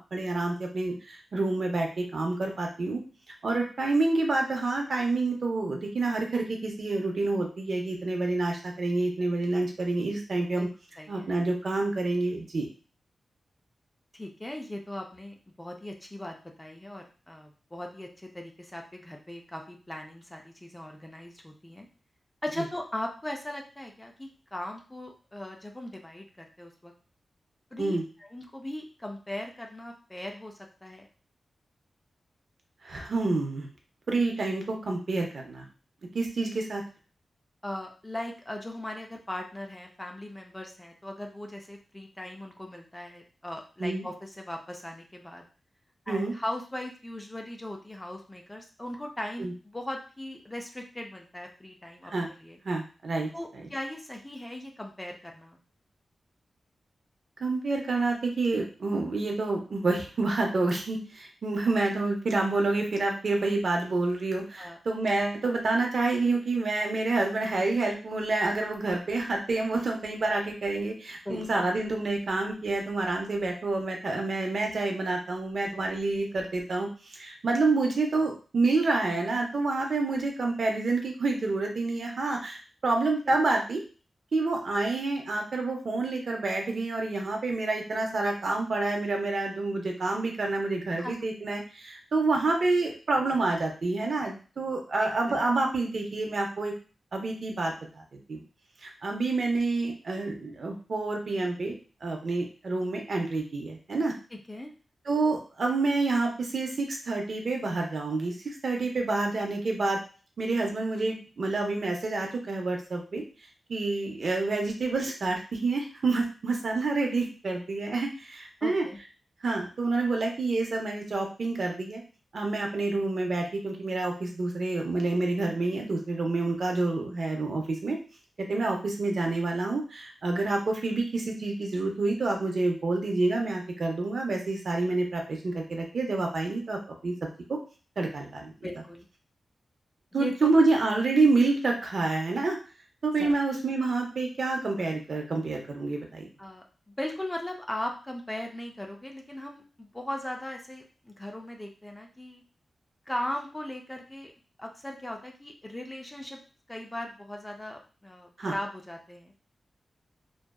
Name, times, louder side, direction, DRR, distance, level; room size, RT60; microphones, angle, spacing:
voice 1, 0.1-3.0 3.4-10.7 11.1-12.7 27.8-28.0 32.8-33.7 34.1-35.6 36.1-36.8 43.8-44.1 46.1-46.3 49.4-49.5 52.1-52.3 52.6-53.7 57.4-83.8 84.3-96.7 97.1-98.0 98.3-98.4 98.8-104.1 105.1-110.0 110.4-113.2 113.7-118.8 119.4-122.0 122.3-128.0 128.5-137.1 137.5-137.6 138.0-138.7 140.1-142.6 143.0-146.2 158.4-158.6, right 3 dB, 55° right, 1 dB, 0.5 m, -28 dB
voice 2, 11.0-11.3 14.1-21.9 22.4-26.9 27.7-30.5 30.8-31.1 37.6-45.5 46.1-52.1 52.4-52.6 53.3-55.6 64.6-64.8 71.3-71.7 83.3-83.4 90.9-91.1 95.0-95.4 104.3-104.7 118.6-119.0 138.6-139.1 140.1-140.5 143.2-143.3 146.4-152.4 153.1-154.3 154.6-156.4 156.7-159.3, left 1 dB, 15° left, 2 dB, 0.3 m, -38 dB
2.6 x 2.3 x 2.2 m, 0.36 s
wide cardioid pair, 150°, 0 cm